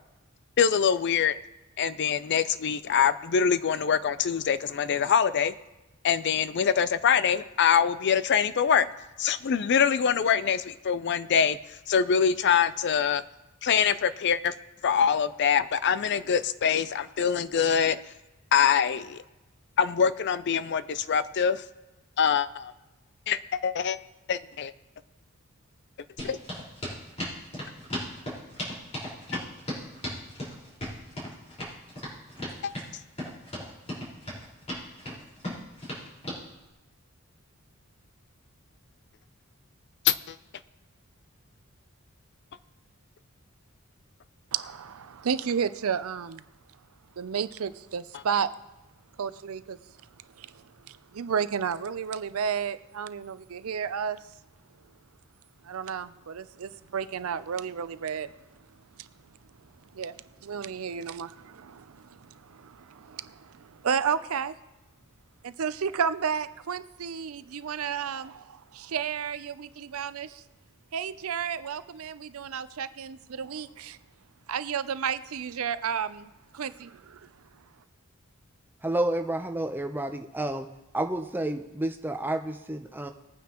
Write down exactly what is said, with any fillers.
feels a little weird. And then next week, I'm literally going to work on Tuesday because Monday is a holiday. And then Wednesday, Thursday, Friday, I will be at a training for work. So I'm literally going to work next week for one day. So really trying to plan and prepare for all of that. But I'm in a good space. I'm feeling good. I, I'm working on being more disruptive. Um, I think you hit your um the matrix, the spot, Coach Lee, because you breaking out really, really bad. I don't even know if you can hear us. I don't know, but it's it's breaking out really, really bad. Yeah, we don't even hear you no more. But okay, until she come back, Quincy, do you want to um, share your weekly wellness? Hey, Jared, welcome in. We doing our check-ins for the week. I yield the mic to you, Jer- um, Quincy. Hello, everybody. Hello, everybody. Um, I will say, Mister Iverson, um,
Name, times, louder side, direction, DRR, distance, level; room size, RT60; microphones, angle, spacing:
voice 1, 0.6-1.4 1.8-5.5 6.0-8.9 9.2-13.2 13.6-14.5 14.8-18.0 18.5-19.2 19.8-21.6 22.2-22.7 23.3-24.0 24.3-24.7 26.2-26.4 29.3-29.4 32.6-32.7 40.0-40.4, left 7 dB, 55° left, 15 dB, 0.4 m, -24 dB
sound 1, 26.2-36.4, left 1 dB, 30° left, 4.6 m, -36 dB
voice 2, 44.5-46.4 47.2-48.5 49.2-49.8 50.4-54.2 55.6-58.3 59.0-59.1 59.9-60.2 60.4-64.5 65.4-70.4 70.9-74.0 74.5-77.3, right 7 dB, 80° right, 14 dB, 0.5 m, -32 dB
voice 3, 78.8-80.7 80.9-83.1, right 1 dB, 10° right, 5 dB, 0.6 m, -30 dB
19.5 x 9.3 x 3.0 m, 1.0 s
head